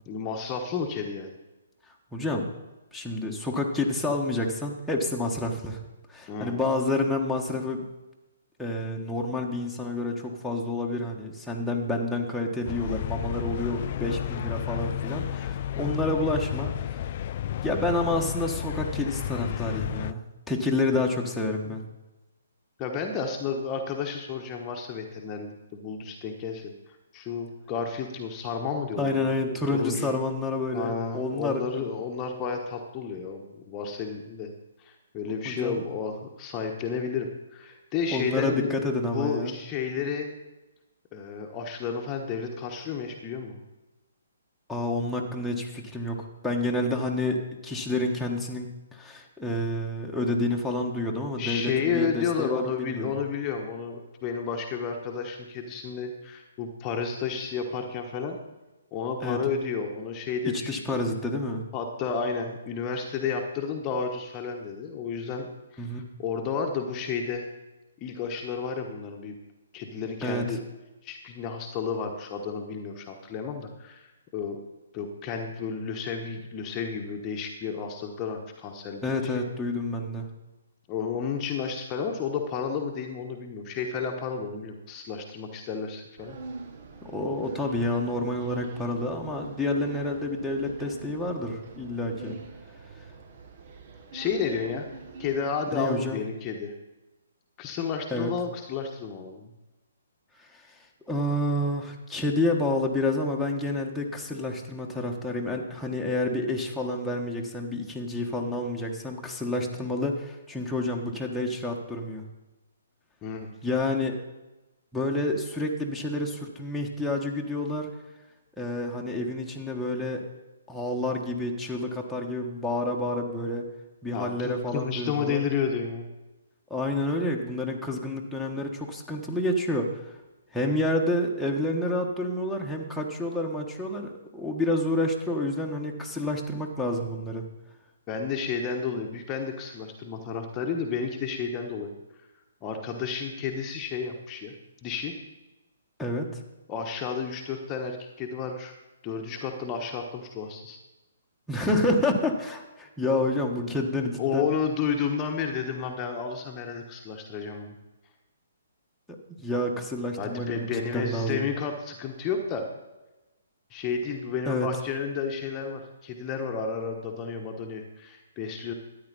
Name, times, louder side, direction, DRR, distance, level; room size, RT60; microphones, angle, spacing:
voice 1, 0.1-1.3 6.3-6.6 14.1-14.2 21.6-21.8 22.8-30.1 30.7-34.5 34.8-38.8 39.1-40.3 41.1-43.6 51.4-58.4 58.9-60.7 61.7-65.5 65.7-67.5 68.0-69.3 69.7-70.6 71.0-74.6 74.9-79.4 80.9-86.4 94.1-94.9 95.2-96.7 97.6-99.5 113.2-113.5 124.1-126.1 138.1-141.9 142.6-144.5 144.8-145.1 146.7-148.7 149.0-150.8 153.6-157.8 160.2-162.7 163.7-168.7, left 6 dB, 25° left, 3 dB, 1.2 m, -32 dB
voice 2, 2.1-2.5 2.9-5.8 6.1-7.9 8.6-17.0 17.6-21.8 28.9-31.6 35.4-35.8 38.1-39.5 44.7-53.1 59.2-59.4 60.4-61.6 65.8-66.0 70.2-70.6 79.0-80.3 87.0-92.4 95.7-96.2 98.1-98.3 100.4-100.7 101.1-112.2 113.6-114.1 114.9-117.9 118.6-120.2 120.7-123.7 124.0-125.4 126.7-130.1 130.5-137.4 146.0-146.4 151.5-154.5 159.4-161.4 164.5-164.7, left 1 dB, ahead, -2 dB, 1.4 m, -29 dB
sound 1, 12.6-20.1, left 11 dB, 45° left, 0.3 m, -32 dB
sound 2, 86.2-95.4, right 4 dB, 45° right, 1.4 m, -45 dB
13.5 x 9.7 x 4.2 m, 1.1 s
figure-of-eight pair, 135°, 0 cm